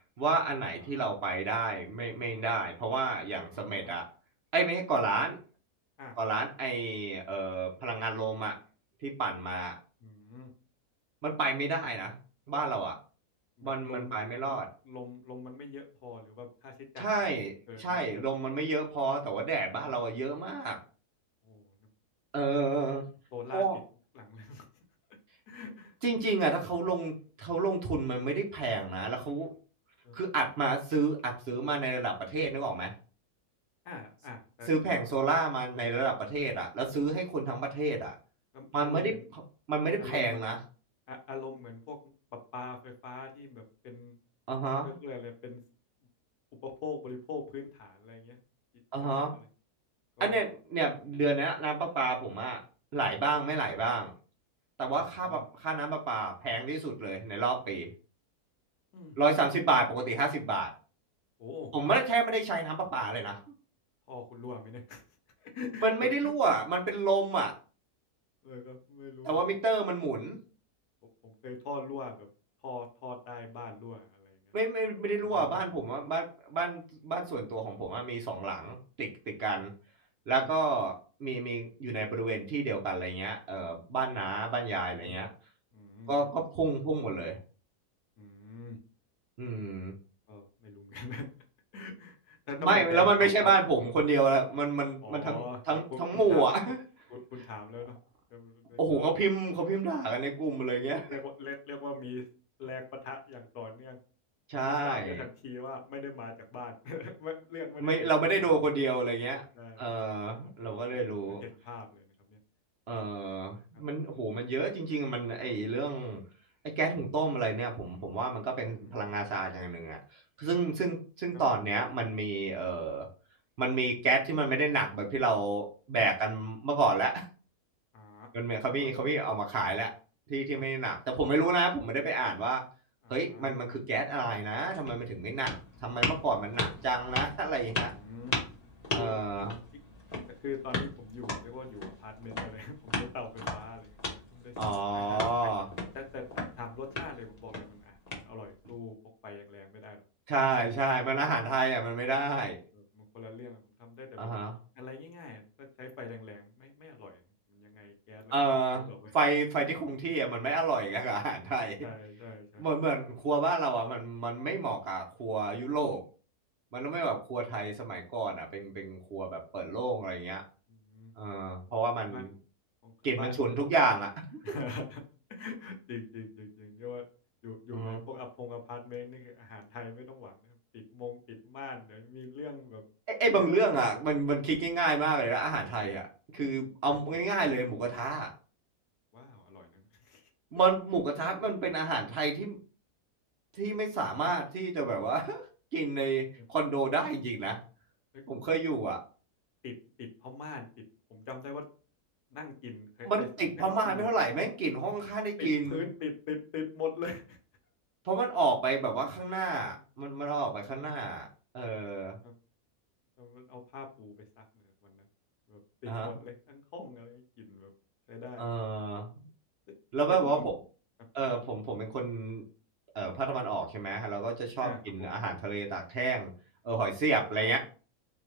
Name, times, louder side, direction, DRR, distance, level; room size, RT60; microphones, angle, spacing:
voice 1, 0.2-4.0 4.5-5.4 6.2-8.5 9.0-9.7 11.2-12.1 12.5-12.9 13.6-14.7 17.0-17.5 17.8-20.8 22.3-23.1 23.5-23.8 26.0-27.1 27.4-29.5 30.1-32.9 34.7-38.1 38.7-39.1 39.7-40.6 44.5-44.9 48.9-49.3 50.2-52.6 52.9-54.1 54.8-57.9 59.2-60.7 61.7-63.4 65.8-67.5 69.2-70.4 74.5-79.7 80.3-80.9 81.2-85.3 86.1-87.4 89.4-89.9 92.6-96.8 98.8-101.1 104.5-105.2 107.8-109.4 109.8-111.4 112.9-116.2 116.8-120.0 120.4-123.1 123.6-127.3 128.3-129.9 130.3-132.6 133.1-137.9 138.9-139.5 144.6-145.6 150.3-152.6 154.2-154.5 158.3-158.9 159.1-161.8 162.6-166.0 166.7-170.4 171.2-172.3 173.0-174.4 177.7-178.0 183.1-186.0 186.3-188.3 190.5-192.6 193.6-195.4 195.7-197.6 198.3-199.0 203.0-205.8 208.0-211.3 211.5-212.2 215.9-216.1 218.4-219.1 219.9-220.5 221.1-222.4 222.9-226.3 226.6-227.6, right 3 dB, 60° right, 2 dB, 0.7 m, -30 dB
voice 2, 0.7-1.1 3.5-3.9 5.2-5.3 6.0-6.2 10.0-10.5 13.6-14.2 14.5-14.6 14.8-17.1 17.7-18.0 19.5-19.9 21.4-21.7 23.3-23.6 24.1-24.7 25.5-25.9 26.8-26.9 30.0-30.2 33.8-34.7 38.5-39.2 40.0-40.4 41.1-42.0 42.3-44.1 44.8-45.6 46.6-48.4 49.0-49.5 50.2-50.4 54.9-55.4 58.9-59.2 61.4-61.7 64.1-65.0 65.4-66.3 68.4-69.4 71.2-72.3 72.6-74.5 75.2-75.6 78.6-78.8 79.6-79.7 80.4-80.5 84.7-85.2 85.7-86.1 88.2-88.8 90.3-91.3 91.7-93.5 95.0-96.4 97.1-98.0 98.3-99.0 101.1-102.3 102.6-104.0 104.5-108.1 108.4-108.7 109.5-110.7 111.1-112.4 118.8-119.0 121.3-121.4 127.9-128.3 128.8-128.9 130.5-130.6 133.0-133.5 137.8-138.4 139.0-139.5 140.4-145.2 145.9-149.0 149.2-150.0 152.7-154.3 154.8-157.2 157.5-158.3 158.7-159.1 161.8-162.6 167.1-167.2 170.7-171.1 172.0-172.2 172.8-173.5 174.4-175.0 175.3-177.0 177.4-182.8 183.3-183.9 186.9-187.2 189.1-190.3 198.1-198.2 199.6-200.7 201.1-201.7 202.3-203.3 203.6-204.1 205.4-207.4 209.6-209.8 210.7-210.9 212.2-212.3 213.2-215.1 215.5-217.7 218.1-218.5 220.1-220.4 224.6-225.1 227.3-227.6, left 4 dB, 80° left, 4 dB, 1.3 m, -43 dB
sound 1, 134.3-148.7, left 2 dB, 30° left, 0.9 m, -38 dB
3.9 x 2.7 x 3.1 m, 0.36 s
omnidirectional pair, 1.7 m